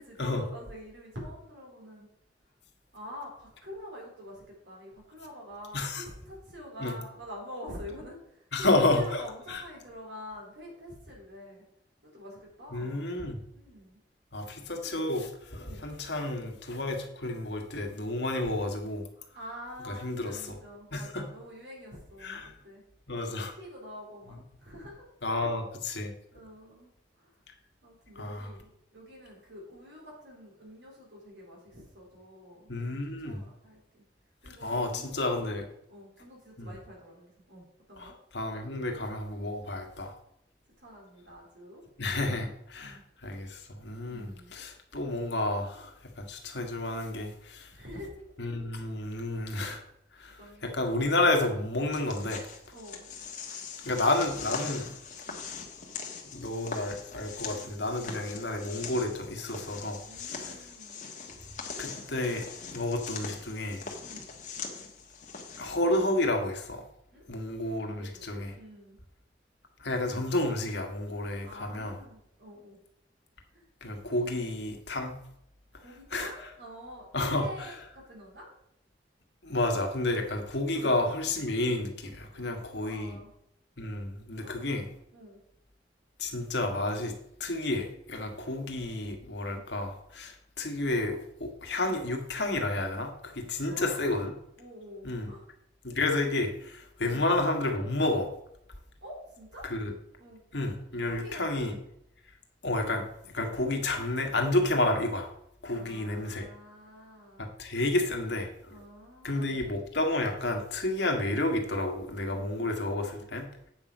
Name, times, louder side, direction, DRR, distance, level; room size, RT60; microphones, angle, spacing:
voice 1, 0.0-2.1 2.9-11.6 12.0-13.0 13.5-14.0 15.6-15.8 19.3-22.8 23.5-25.4 26.3-27.4 27.8-34.0 34.4-35.6 35.9-38.2 40.8-41.8 42.8-43.0 44.1-44.5 47.7-48.2 50.4-51.0 52.7-53.1 55.2-55.5 60.1-61.0 64.0-64.3 67.1-67.3 67.9-69.0 71.4-72.8 73.5-73.7 75.8-78.5 80.7-80.9 82.3-82.5 82.7-83.3 84.4-84.6 85.1-85.4 89.5-89.6 93.4-94.3 94.6-95.5 99.0-99.7 100.2-100.4 101.1-101.6 105.7-107.5 108.7-109.6, equal, 70° right, -2 dB, 4.2 m, -47 dB
voice 2, 5.7-6.0 6.8-6.9 8.5-9.2 9.5-9.6 12.7-13.4 14.3-19.0 19.8-20.6 20.9-21.2 22.2-22.5 23.1-23.5 25.2-26.1 28.1-28.5 32.7-33.4 34.6-35.6 36.6-36.7 38.0-40.1 42.0-47.7 48.4-49.8 50.1-52.4 53.8-54.9 56.3-60.0 61.8-63.8 65.6-66.8 67.3-68.5 69.8-72.0 73.8-75.2 76.1-76.3 77.1-77.7 79.4-83.2 83.8-84.9 86.2-87.1 87.4-94.3 95.0-95.3 95.8-98.3 99.7-99.9 100.5-101.7 102.6-103.0 103.3-105.3 105.6-106.5 107.4-108.8 109.2-113.7, left 2 dB, 70° left, 3 dB, 1.7 m, -30 dB
sound 1, 51.9-65.7, left 5 dB, 45° left, 1.5 m, -41 dB
8.8 x 6.0 x 5.2 m, 0.77 s
head